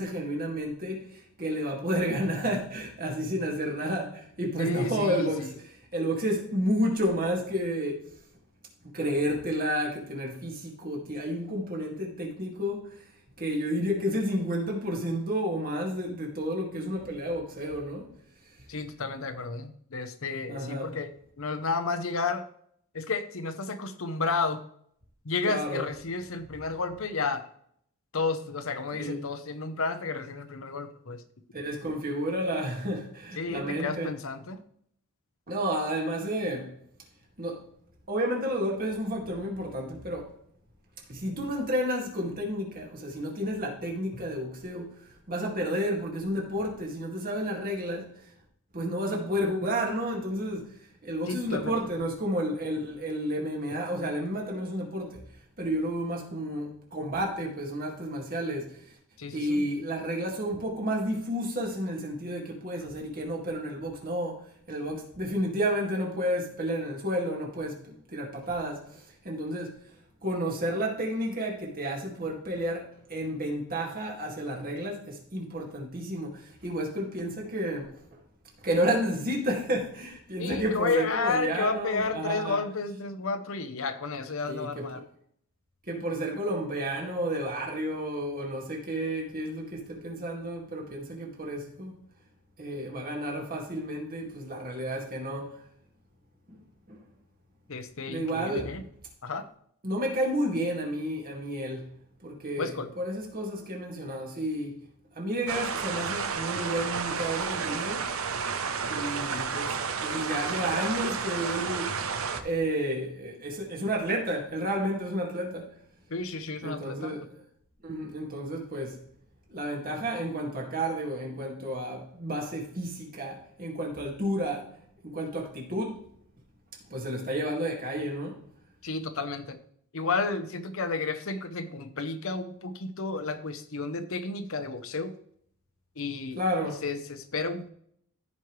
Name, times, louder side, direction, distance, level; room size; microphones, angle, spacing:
voice 1, 0.0-5.5 5.9-8.1 8.9-13.0 13.4-18.1 20.5-20.9 25.5-25.9 29.0-29.2 31.5-34.2 35.5-36.8 37.4-37.7 38.1-40.3 41.1-44.9 45.3-48.1 48.7-50.7 51.0-55.2 55.6-58.8 59.3-69.8 70.2-78.0 78.6-82.6 84.4-84.9 85.9-92.0 92.6-95.6 96.5-96.6 96.9-97.0 98.1-98.8 99.8-101.9 102.2-104.8 105.2-108.0 108.8-112.0 112.3-115.7 116.6-117.3 117.8-119.0 119.5-124.7 125.0-126.0 126.9-128.4 136.4-136.8, equal, 40° right, 2.2 m, -31 dB
voice 2, 4.6-5.3 18.7-21.1 21.4-22.4 22.9-24.6 25.2-27.5 28.1-31.2 33.4-34.6 51.3-51.7 59.2-59.6 80.4-85.0 97.7-98.8 99.2-99.4 102.6-102.9 116.1-117.2 128.8-129.6 129.9-135.1 136.0-136.4 136.6-137.7, left 4 dB, 65° left, 0.9 m, -32 dB
sound 1, 105.5-112.4, right 5 dB, 65° right, 0.8 m, -31 dB
14.5 x 5.4 x 3.3 m
head